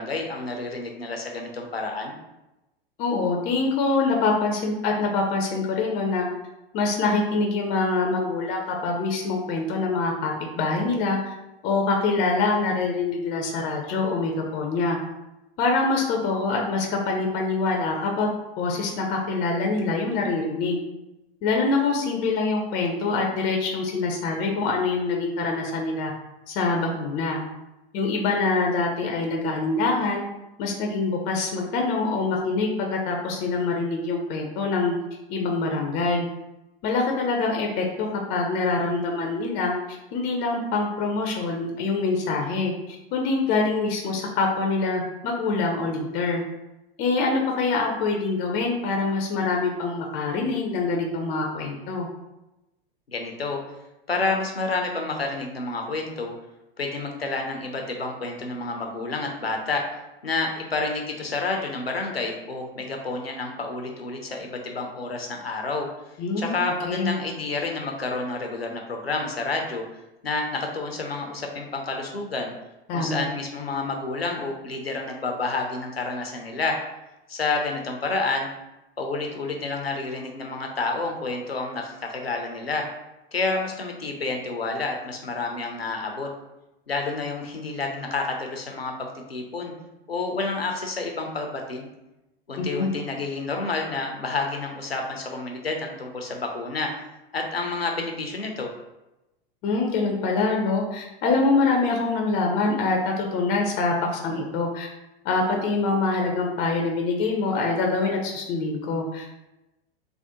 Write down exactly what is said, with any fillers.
Barangay ang naririnig nila sa ganitong paraan? Oo, tingin ko napapansin at napapansin ko rin 'no na mas nakikinig yung mga magulang kapag mismong kwento ng mga kapitbahay nila o kakilala ang naririnig nila sa radyo o megaponya. Parang mas totoo at mas kapani-paniwala kapag boses ng kakilala nila yung naririnig. Lalo na kung simple lang yung kwento at diretsong sinasabi kung ano yung naging karanasan nila sa bakuna. Yung iba na dati ay nag-aalinlangan, mas naging bukas magtanong o makinig pagkatapos nilang marinig yung kwento ng ibang barangay. Malaki talagang epekto kapag nararamdaman nilang hindi lang pang-promosyon yung mensahe, kundi galing mismo sa kapwa nila magulang o leader. Eh ano pa kaya ang pwedeng gawin para mas marami pang makarinig ng ganitong mga kwento? Ganito, para mas marami pang makarinig ng mga kwento, pwede magtala ng iba't ibang kwento ng mga magulang at bata na iparinig ito sa radyo ng barangay o megaponya ng paulit-ulit sa iba't ibang oras ng araw. Hmm, Tsaka magandang okay. idea rin na magkaroon ng regular na programa sa radyo na nakatuon sa mga usaping pangkalusugan kung Tama. saan mismo mga magulang o lider ang nagbabahagi ng karanasan nila. Sa ganitong paraan, paulit-ulit nilang naririnig ng mga tao ang kwento ang nakikakilala nila. Kaya mas tumitibay ang tiwala at mas marami ang naaabot. Lalo na yung hindi laging nakakadalo sa mga pagtitipon o walang akses sa ibang pagbatid. Mhm. Unti-unti nagiging normal na bahagi ng usapan sa komunidad ang tungkol sa bakuna at ang mga benepisyo nito. Hmm, gano'n pala 'no. Alam mo marami akong nalaman at natutunan sa paksang ito, ah, pati yung mga mahalagang payo na binigay mo ay gagawin at susundin ko.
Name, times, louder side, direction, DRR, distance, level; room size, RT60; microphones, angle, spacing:
voice 1, 0.0-2.1 53.1-53.6 54.1-56.3 56.8-59.8 60.2-65.9 66.4-69.8 70.2-72.5 72.9-76.8 77.3-78.5 79.0-82.9 83.3-86.3 86.9-89.7 90.1-91.9 92.5-96.9 97.3-98.7, left 3 dB, 90° left, 2 dB, 0.6 m, -29 dB
voice 2, 3.0-6.3 6.7-11.3 11.6-15.0 15.6-20.8 21.4-26.1 26.5-27.4 27.9-30.2 30.6-35.0 35.3-36.3 36.8-39.8 40.1-46.4 47.0-52.1 66.2-66.5 66.8-67.2 72.9-73.2 92.6-92.9 99.6-104.9 105.2-109.3, left 3 dB, 30° left, 1 dB, 0.5 m, -25 dB
3.4 x 2.1 x 2.8 m, 0.96 s
figure-of-eight pair, 90°, 29 cm